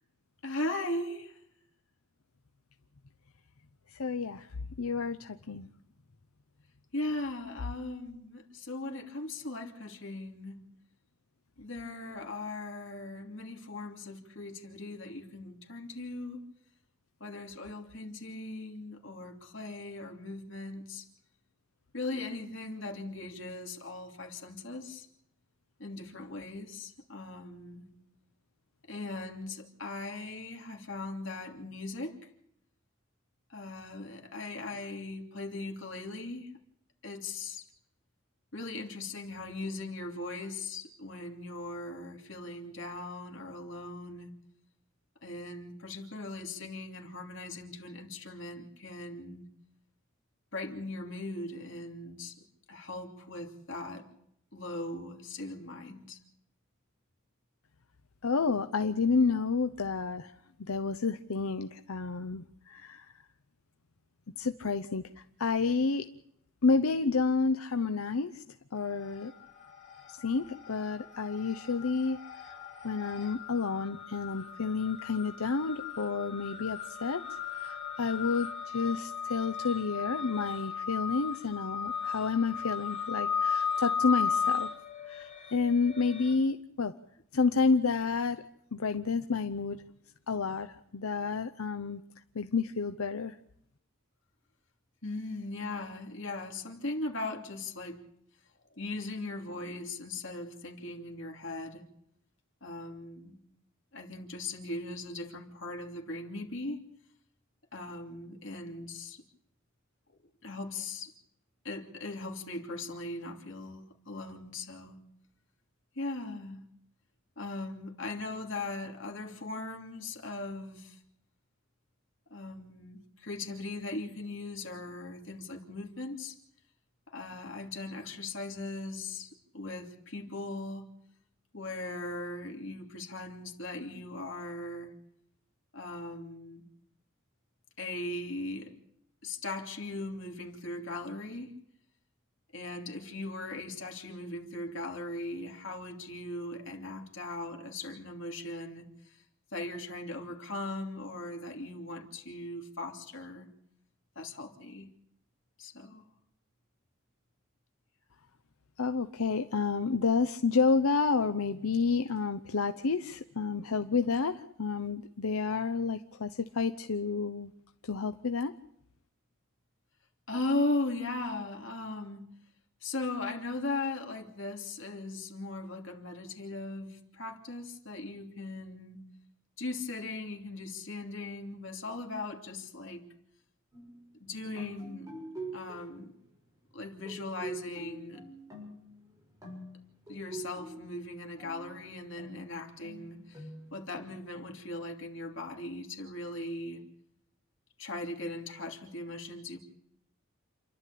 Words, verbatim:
Hi. So yeah, you are talking. Yeah, um, so when it comes to life coaching, there are many forms of creativity that you can turn to, whether it's oil painting or clay or movement, really anything that engages all five senses in different ways. Um, and I have found that music, uh, I, I play the ukulele. It's really interesting how using your voice when you're feeling down or alone, and particularly singing and harmonizing to an instrument, can brighten your mood and help with that low state of mind. Oh, I didn't know that that was a thing. Um, it's surprising. I maybe I don't harmonize or sing, but I usually when I'm alone and I'm feeling kind of down or maybe upset, I would just tell to the air my feelings and how, how am I feeling, like talk to myself. And maybe, well, sometimes that brightens my mood a lot. That um, makes me feel better. Mm, yeah, yeah. Something about just like using your voice instead of thinking in your head. Um, I think just engages a different part of the brain, maybe, um, and helps it, it helps me personally not feel alone. So yeah. Um, I know that other forms of um, creativity that you can use are things like movements. Uh, I've done exercises with people where you pretend that you are um, a statue moving through a gallery. And if you were a statue moving through a gallery, how would you enact out a certain emotion that you're trying to overcome or that you want to foster that's healthy? So, Oh, okay. Um, does yoga or maybe um, Pilates um, help with that? Um, they are like classified to to help with that. oh, yeah. Um, so I know that like this is more of like a meditative practice that you can do sitting, you can do standing, but it's all about just like doing um, like visualizing yourself moving in a gallery and then enacting what that movement would feel like in your body to really try to get in touch with the emotions you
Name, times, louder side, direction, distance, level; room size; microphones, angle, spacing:
voice 1, 0.4-1.4 6.9-10.6 11.6-16.5 17.2-21.1 21.9-25.1 25.8-27.9 28.9-32.2 33.5-36.5 37.0-37.6 38.5-44.4 45.2-49.5 50.5-54.1 54.5-56.2 95.0-98.0 98.7-101.9 102.6-103.3 103.9-106.8 107.7-109.2 110.4-111.1 111.6-115.0 116.0-116.6 117.4-121.0 122.3-126.3 127.1-130.9 131.5-134.9 135.7-136.7 137.8-138.7 139.2-141.5 142.5-149.2 149.5-153.5 154.1-154.9 155.6-156.0 170.3-172.3 172.8-179.0 179.6-183.1 184.2-185.1 185.5-186.2 186.7-188.2 190.1-196.9 197.8-199.6, left 2 dB, 60° left, 3.0 m, -39 dB
voice 2, 3.9-4.5 4.8-5.7 58.2-60.3 60.6-63.2 64.4-66.1 66.6-68.4 68.7-69.3 70.1-72.2 72.8-77.2 77.5-84.7 85.1-86.9 87.3-88.4 88.7-89.8 90.3-92.0 92.3-93.3 158.8-167.5 167.8-168.5, left 4 dB, 90° left, 0.8 m, -30 dB
sound 1, 68.8-69.4 69.7-86.3, left 6 dB, 35° left, 5.2 m, -36 dB
sound 2, 183.7-184.0 184.3-186.1 187.1-189.1 189.4-191.0 191.4-191.8 192.2-194.1, right 2 dB, 15° right, 7.5 m, -44 dB
28.0 x 11.5 x 8.5 m
head